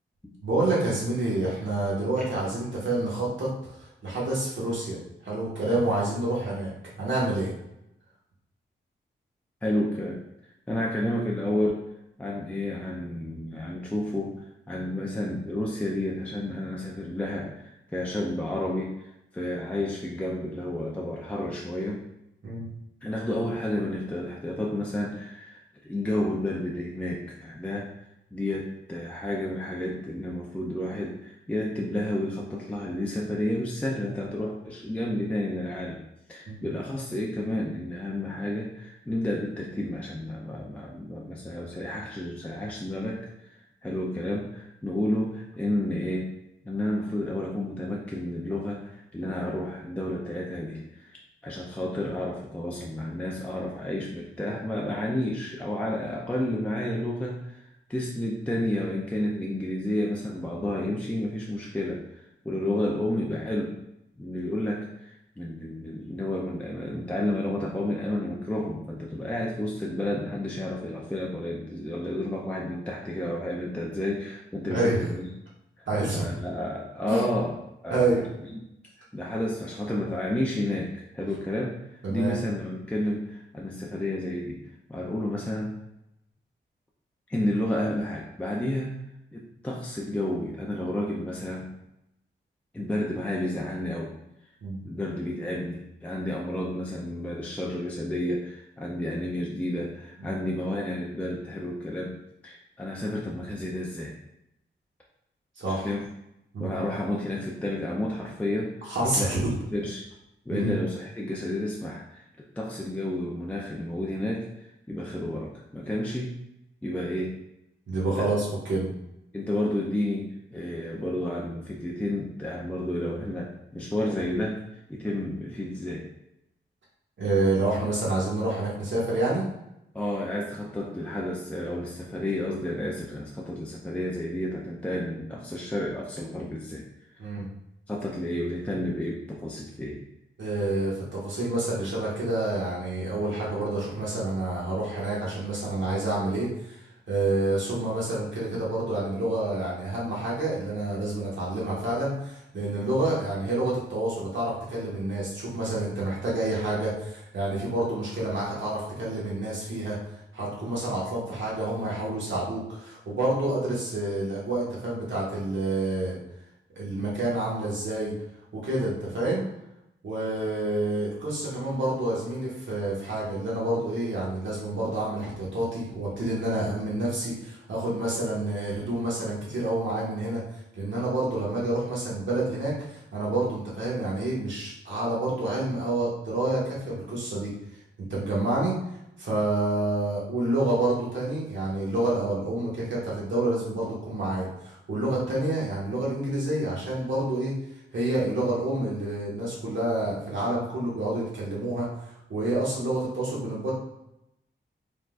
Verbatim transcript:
بقول لك يا زميلي، احنا دلوقتي عايزين انت فاهم نخطط لحدث في روسيا. حلو الكلام، وعايزين نروح هناك، هنعمل ايه؟ حلو الكلام. انا هكلمك الاول عن ايه عن عن تشوفه عن مثلا روسيا ديت عشان انا اسافر لها كشاب عربي فعايش في الجنب اللي هو طبعا حر شويه. مم. هناخده اول حاجه من الاحتياطات مثلا الجو البرد اللي هناك ده. ديت حاجه من الحاجات اللي المفروض الواحد يرتب لها ويخطط لها. دي سفريه مش سهله، انت هتروح جنب تاني من العالم. بالأخص إيه كمان إن أهم حاجة نبدأ بالترتيب عشان ما ما ما ما ما يسيحكش يسيحكش دماغك. حلو الكلام. نقوله إن إيه إن أنا المفروض الأول أكون متمكن من اللغة اللي أنا هروح الدولة بتاعتها دي، عشان خاطر أعرف أتواصل مع الناس، أعرف أعيش مرتاح، ما بعانيش، أو على الأقل معايا لغة تسند تانية، وإن كانت الإنجليزية مثلا بعضها يمشي مفيش مشكلة، واللغة الأم يبقى حلو. اللي يقول لك من من من إن هو من من تعلم لغة قوم آمن مكرهم، فأنت تبقى قاعد في وسط البلد محدش يعرف يغفلك ولا يد- ولا يضربك واحد من تحت كده، أو حاجة أنت إزاي وأنت مش ايوه، واخد بالك. عايز. آه, آه, ايوه. آه ده حدث عشان خاطر ما تعانيش هناك. حلو الكلام. دي تمام. مثلا لو بنتكلم عن السفرية زي دي، وهنقوله مثلا إن اللغة أهم حاجة. بعديها الطقس الجوي. أنا لو راجل مثلا البرد معايا بيزعلني أوي، مم. البرد بيتعبني، عندي أمراض مثلا من بعد الشر جسدية، عندي أنيميا شديدة، عندي موانع للبرد. حلو الكلام. أنا هسافر طب مكان زي ده إزاي؟ مش صح. هتنفع. وأنا مم. هروح أموت هناك في التلج، أموت حرفيا. حصل. مقدرش. وإلا لو مم. صحتي الجسدية تسمح، الطقس الجوي والمناخ اللي موجود هناك يبقى خير وبركة. ما كانش يبقى إيه؟ يبقى لا. خلاص ممكن. أنت برضو اديني آه، برضو عن فكرتين عن برضو لو إحنا مشوار زي ده يتم فيه إزاي. إيه لو احنا مثلا عايزين نروح هناك نسافر يعني؟ اه عايز تخطط للحدث او للسفرية، قصدي انا اسف، عايز تخطط لسفرية زي دي هتنتقل من اقصى الشرق لاقصى الغرب ازاي؟ مم. خطط لايه وتهتم بايه بالتفاصيل في ايه؟ إيه في التفاصيل مثلا اللي شبه كده، يعني اول حاجه برضه اشوف مثلا انا هروح هناك عشان مثلا انا عايز اعمل ايه. آه، ثم مثلا كده كده برضو يعني اللغة يعني أهم حاجة اللي أنا لازم أتعلمها فعلا. لأن اللغة يعني هي لغة التواصل، بتعرف تكلم الناس، تشوف مثلا أنت محتاج أي حاجة. يعني في برضو مشكلة معاك هتعرف تكلم الناس فيها. هتكون مثلا عطلان في حاجة هم يحاولوا يساعدوك. وبرضو أدرس آه، الأجواء أنت فاهم بتاعت ال- المكان عاملة إزاي وكده أنت فاهم. وقصة كمان برضو يا زميلي في في حاجة اللي أنا برضو إيه يعني لازم برضو أعمل احتياطاتي وأبتدي إن أنا أأمن نفسي. آخد مثلا هدوم مثلا كتير أوي معايا من هنا. لأن أنا برضو لما أجي أروح مثلا البلد هناك، أنا برضو أنت فاهم يعني إيه مش على برضو علم أو دراية كافية بالقصة دي. أنت مجمعني. ف واللغة برضو تاني، يعني اللغة الأول الأم كده كده بتاعت الدولة لازم برضو تكون معايا. واللغة التانية يعني اللغة الإنجليزية عشان برضو إيه هي اللغة الأم اللي الناس كلها في العالم كله بيقعدوا يتكلموها. وهي أصلا لغة التواصل بين البشر.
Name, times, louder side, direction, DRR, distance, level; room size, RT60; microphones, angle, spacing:
voice 1, 0.4-5.0 5.2-7.5 22.4-22.7 36.5-36.6 74.7-75.1 75.9-76.3 77.1-77.2 77.9-78.2 82.0-82.3 94.6-94.8 100.2-100.3 105.6-105.9 106.5-106.7 108.8-109.5 110.5-110.7 117.9-118.9 127.2-129.5 137.2-137.5 140.4-146.8 147.1-160.0 160.3-166.2 166.8-168.1 168.5-169.5 170.0-180.4 180.7-187.5 188.1-188.8 189.2-197.5 197.9-201.9 202.3-203.7, right 2 dB, 75° right, -5 dB, 1.5 m, -28 dB
voice 2, 9.6-10.2 10.7-11.9 12.2-22.1 23.0-27.9 28.3-46.3 46.6-57.6 57.9-62.1 62.4-63.8 64.2-75.3 75.8-75.9 76.1-77.5 77.8-78.6 79.1-81.8 82.1-84.6 84.9-85.8 87.3-89.0 89.3-91.7 92.7-94.2 94.8-102.2 102.4-104.1 105.7-106.1 106.6-108.8 109.2-110.1 110.5-114.5 114.9-116.4 116.8-117.4 118.1-118.3 119.3-124.6 124.9-126.1 129.9-136.8 137.9-140.0, left 1 dB, 5° left, -3 dB, 0.4 m, -31 dB
4.5 x 3.8 x 2.4 m, 0.83 s
wide cardioid pair, 175°, 20 cm